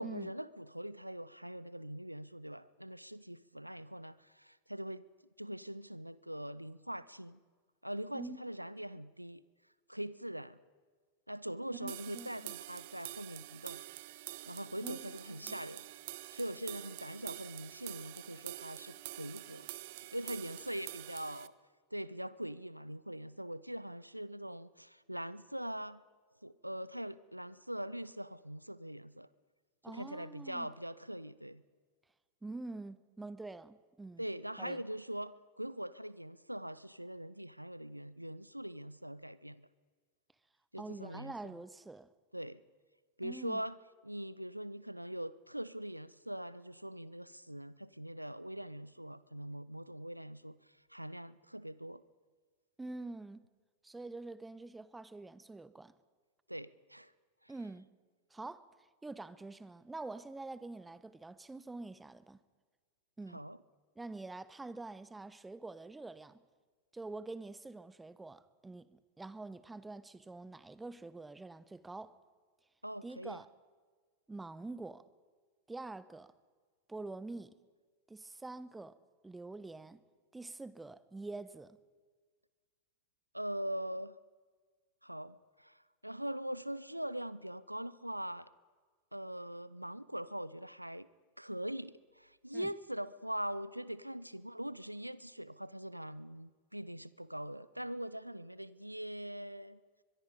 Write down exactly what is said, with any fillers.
嗯。我觉得骨头里它有含有那个磷元素，对吧？那个尸体腐烂以后呢，它就会就会生成那个磷化氢，呃，磷化氢它的燃点很低，可以自燃。那走路时候会带着它然后就会停下来。这个是对，比较贵一款贵颜色，我记得好像是那种蓝色啊，红呃，它有蓝色、绿色、红色的颜色，就是看起来比哦。较比较特别，对。嗯，蒙对了，嗯，对，然后可以。还有就是说鬼火它的颜色的话，是随着人体含有的元元素的颜色而改变的，就哦，是原来如此。对，比如嗯。说你比如说你可能有特殊的颜色啊，就说明这个死人他体内的微量元素啊，可能某某种微量元素含量特别多。嗯，所以就是跟这些化学元素有关。对。嗯，好，又长知识了。那我现在再给你来个比较轻松一下的吧。嗯，好。让你来判断一下水果的热量。就我给你四种水果，你然后你判断其中哪一个水果的热量最高。第一哦，可以。个芒果，第二个菠萝蜜，第三个榴莲，第四个椰子。呃，好。然后如果说热量比较高的话，呃，芒果的话，我觉得还可以。椰嗯。子的话，我觉得得看情况。如果只是椰子水的话，它热量必定是不高的。但如果就是你觉得椰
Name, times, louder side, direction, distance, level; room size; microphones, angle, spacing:
voice 1, 0.0-5.0 5.4-7.4 7.8-9.4 9.9-10.6 11.3-13.8 14.5-19.7 20.0-21.5 21.9-26.0 26.4-29.3 29.9-31.6 34.2-39.7 40.7-41.6 42.3-42.6 43.2-43.8 44.0-50.6 50.9-52.0 56.5-57.1 57.4-57.5 63.3-63.6 72.8-73.4 83.3-84.2 85.0-88.5 89.1-91.1 91.4-99.8, right 1 dB, 90° right, 0.5 m, -42 dB
voice 2, 11.7-12.5 14.8-15.1 15.4-15.6 29.8-30.7 32.4-34.2 34.6-34.8 40.8-42.1 43.2-43.6 52.8-53.5 53.8-55.9 57.5-57.9 58.3-58.7 59.0-62.4 63.2-63.4 64.0-66.4 66.9-72.1 73.0-73.5 74.3-75.0 75.7-76.3 76.9-77.6 78.1-79.0 79.2-80.0 80.3-81.8 92.5-92.7, right 3 dB, 10° right, 0.9 m, -46 dB
sound 1, 11.9-21.5, right 17 dB, 50° right, 0.8 m, -47 dB
23.5 x 22.5 x 5.2 m
figure-of-eight pair, 90°, 0 cm